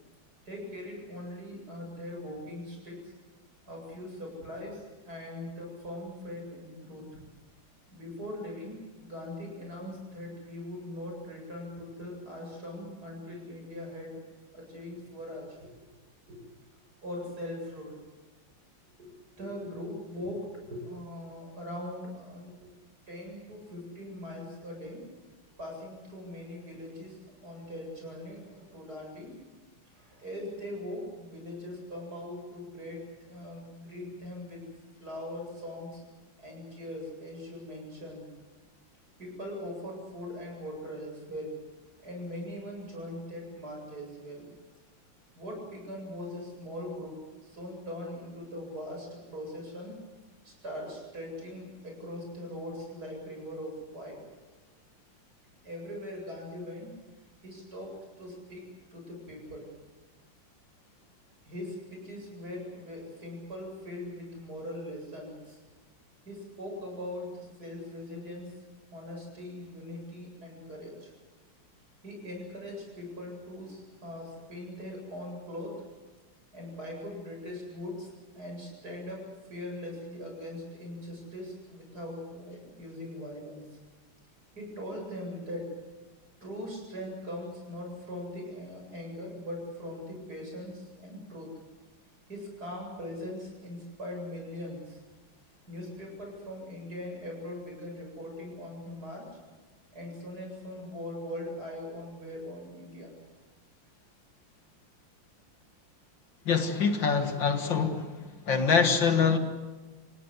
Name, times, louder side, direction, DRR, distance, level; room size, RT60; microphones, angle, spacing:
voice 1, 0.5-3.1 3.6-7.2 7.9-14.2 14.5-15.9 16.3-16.4 17.0-18.0 19.0-19.1 19.4-22.7 23.1-25.1 25.6-29.4 29.9-34.6 35.0-36.0 36.4-38.3 39.2-41.6 42.0-44.5 45.4-50.0 50.4-54.2 55.6-57.0 57.4-59.7 61.4-65.6 66.3-68.6 68.9-71.1 72.0-75.8 76.5-83.7 84.6-85.7 86.4-91.5 92.3-95.0 95.7-99.3 99.9-103.1, left 1 dB, 50° right, 0 dB, 8.8 m, -41 dB
voice 2, 106.5-108.1 108.5-109.4, left 5 dB, 65° left, 6 dB, 2.4 m, -24 dB
29.0 x 17.5 x 8.2 m, 1.2 s
omnidirectional pair, 2.2 m